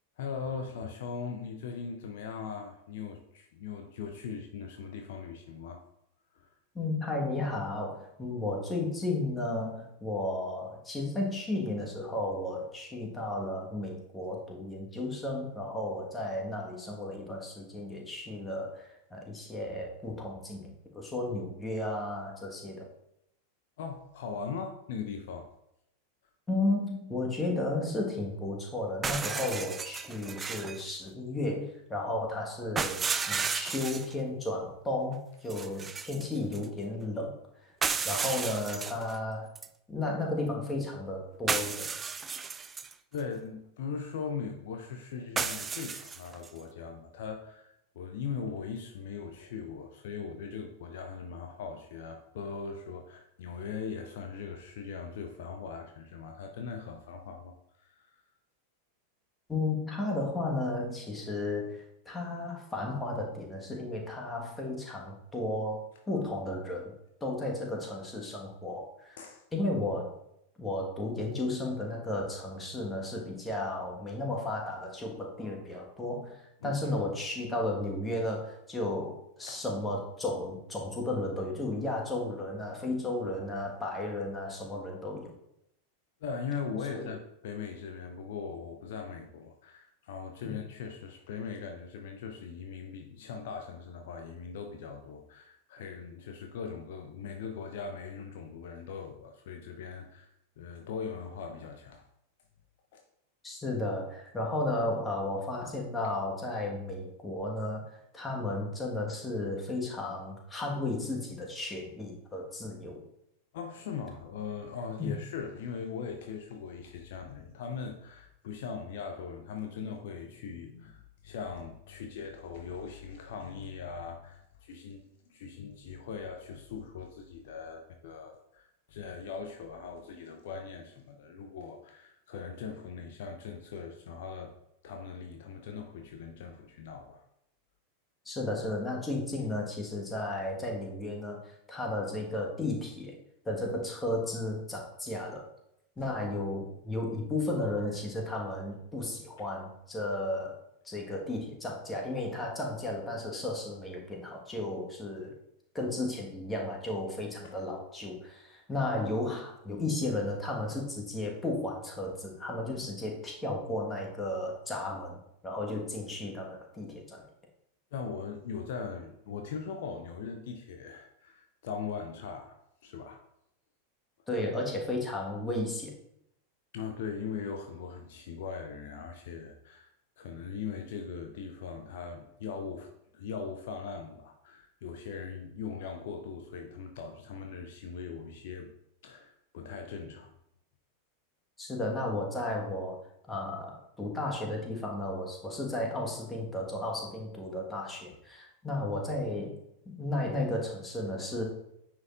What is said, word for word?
Hello，小兄，你最近怎么样啊？你有去你有有去那什么地方旅行吗？嗯，嗨，你好。嗯，我最近呢，我其实在去年的时候，我去到了美国读研究生，然后我在那里生活了一段时间，也去了呃一些不同景点，比如说纽约啊这些的。哦，好玩吗？那个地方？嗯，我觉得是挺不错的。那时候我去是十一月，然后它是嗯秋天转冬，就天气有点冷。然后呢，它那那个地方非常的多人。对，不是说美国是世界上最大的国家吗？它，我因为我一直没有去过，所以我对这个国家还是蛮好奇的。不都说纽约也算是这个世界上最繁华的城市吗？它真的很繁华吗？嗯，它的话呢，其实它繁华的点呢，是因为它非常多不同的人都在这个城市生活。因为我我读研究生的那个城市呢是比较没那么发达的，就本地人比较多。但是呢，我去到了纽约呢，就什么种种族的人都有，就有亚洲人啊、非洲人啊、白人啊，什么人都有。对啊，因为我也在所以。北美这边，不过我我不在美国，然后这边确实是北美，感觉这边就是移民比像大城市的话，移民都比较多，黑人就是各种各每个国家每一种种族的人都有了，所以这边呃多元文化比较强。是的，然后呢，呃，我发现到在美国呢，他们真的是非常捍卫自己的权益和自由。哦，是吗？呃，哦，也嗯。是，因为我也接触过一些这样的人，他们不像我们亚洲人，他们真的会去像去街头游行抗议啊，举行举行集会啊，去诉说自己的那个这要求啊，还有自己的观念什么的。如果可能政府哪项政策损害了他们的利益，他们真的会去跟政府去闹的。是的，是的。那最近呢，其实在，在纽约呢，它的这个地铁的这个车资涨价了。那有有一部分的人，其实他们不喜欢这这个地铁涨价，因为它涨价了，但是设施没有变好，就是跟之前一样嘛，就非常的老旧。那有有一些人呢，他们是直接不还车资，他们就直接跳过那一个闸门，然后就进去到那个地铁站里面。但我有在，我听说过纽约的地铁脏乱差，是吧？对，而且非常危险。啊，对，因为有很多很奇怪的人，而且可能因为这个地方它药物药物泛滥吧，有些人用量过度，所以他们导致他们的行为有一些不太正常。是的，那我在我呃读大学的地方呢，我我是在奥斯汀，德州奥斯汀读的大学。那我在那那个城市呢，是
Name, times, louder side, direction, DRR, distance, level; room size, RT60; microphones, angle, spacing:
voice 1, 0.2-5.8 6.3-6.6 23.8-25.5 43.1-58.2 69.2-69.4 76.6-77.0 79.5-79.6 86.2-100.3 100.6-102.0 102.9-103.0 113.5-134.5 134.8-137.2 146.0-146.1 157.4-157.5 167.9-173.2 176.7-188.7 189.0-190.3, left 6 dB, 55° left, 4 dB, 0.6 m, -40 dB
voice 2, 6.7-22.9 26.5-37.3 38.0-39.5 39.9-41.9 59.5-66.9 67.2-69.2 69.5-70.1 70.6-85.3 86.9-87.1 90.4-90.6 103.4-113.0 115.0-115.2 138.2-143.2 143.4-145.4 146.0-150.6 150.8-155.3 155.7-165.2 165.4-167.2 174.3-175.9 191.6-193.0 193.3-199.5 200.0-201.4, left 2 dB, 15° left, 0 dB, 1.5 m, -34 dB
sound 1, 29.0-30.8 32.8-34.1 35.5-36.7 37.8-39.2 39.6-39.7 41.5-42.9 45.4-46.5, right 5 dB, 15° right, 0.3 m, -33 dB
9.3 x 4.5 x 2.5 m, 0.79 s
figure-of-eight pair, 90°, 0 cm